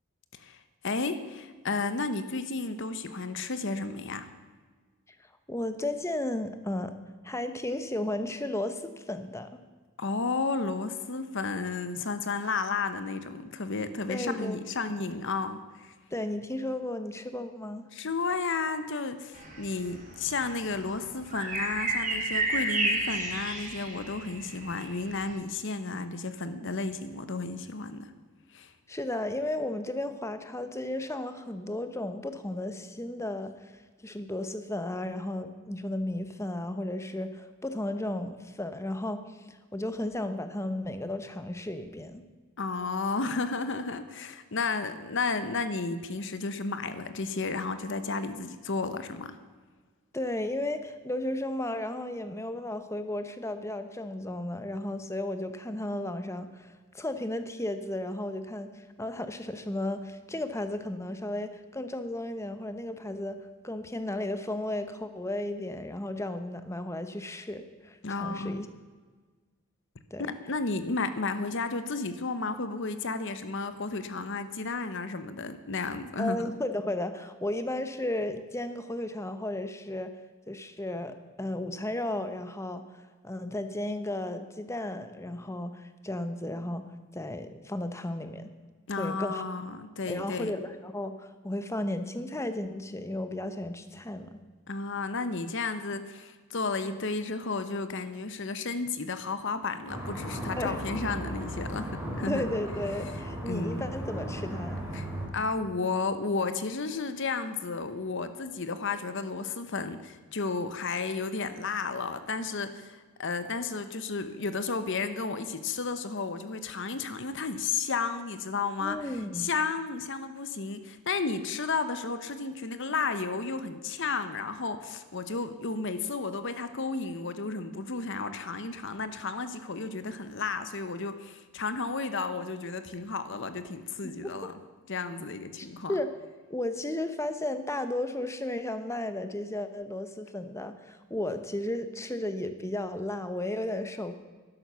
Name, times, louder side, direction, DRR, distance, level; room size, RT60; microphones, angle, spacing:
voice 1, 0.3-4.3 10.0-15.9 17.9-28.1 28.5-28.7 42.6-49.4 68.0-68.6 70.2-76.5 88.9-90.6 94.7-102.5 103.5-103.9 104.9-105.1 105.3-134.5 134.9-136.0, left 4 dB, 60° left, 11 dB, 0.9 m, -33 dB
voice 2, 5.5-6.9 7.2-9.6 14.1-14.6 16.1-17.8 28.9-33.7 34.0-39.2 39.5-42.2 50.1-63.4 63.6-68.7 70.1-70.2 76.2-80.1 80.5-82.8 83.2-86.8 87.1-88.5 89.0-89.4 90.1-94.4 100.6-100.8 102.3-104.8 118.8-119.5 134.0-134.2 135.6-136.1 136.5-144.2, left 1 dB, 15° left, 9 dB, 0.8 m, -34 dB
sound 1, 19.3-25.3, right 2 dB, 40° right, 3.9 m, -31 dB
sound 2, 99.9-105.3, equal, 10° right, 3.1 m, -36 dB
11.5 x 11.0 x 6.9 m, 1.4 s
head